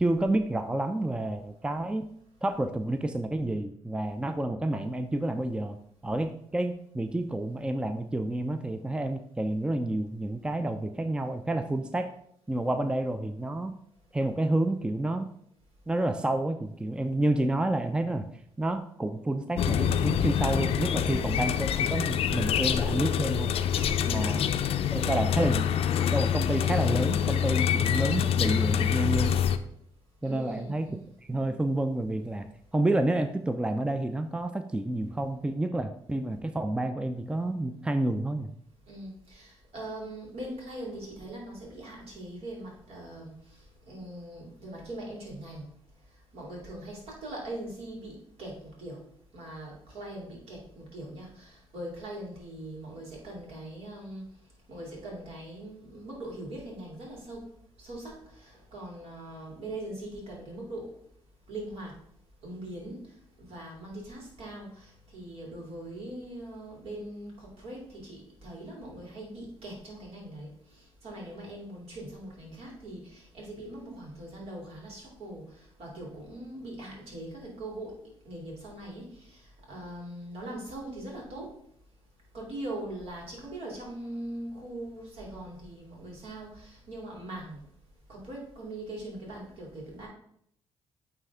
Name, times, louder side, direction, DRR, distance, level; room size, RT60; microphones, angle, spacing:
voice 1, 0.0-2.1 2.4-12.1 12.5-13.8 14.1-15.3 15.9-18.3 18.6-23.6 24.1-24.4 24.9-25.7 26.1-29.4 30.2-30.9 31.2-38.5, right 1 dB, 10° right, 8 dB, 0.4 m, -29 dB
sound 1, 19.6-29.6, left 9 dB, 65° left, 0.4 m, -26 dB
voice 2, 21.0-21.4 23.8-24.5 25.0-25.2 27.6-27.9 30.2-31.1 38.9-43.3 43.9-45.6 46.3-49.0 49.3-54.2 54.7-57.5 57.8-60.9 61.5-61.9 62.4-63.0 63.4-70.5 71.0-75.4 75.8-77.9 78.2-79.4 79.7-81.5 82.3-87.6 88.1-90.1, right 1 dB, 70° right, -3 dB, 2.7 m, -41 dB
8.9 x 3.4 x 3.6 m, 0.71 s
supercardioid pair, 65°, 11 cm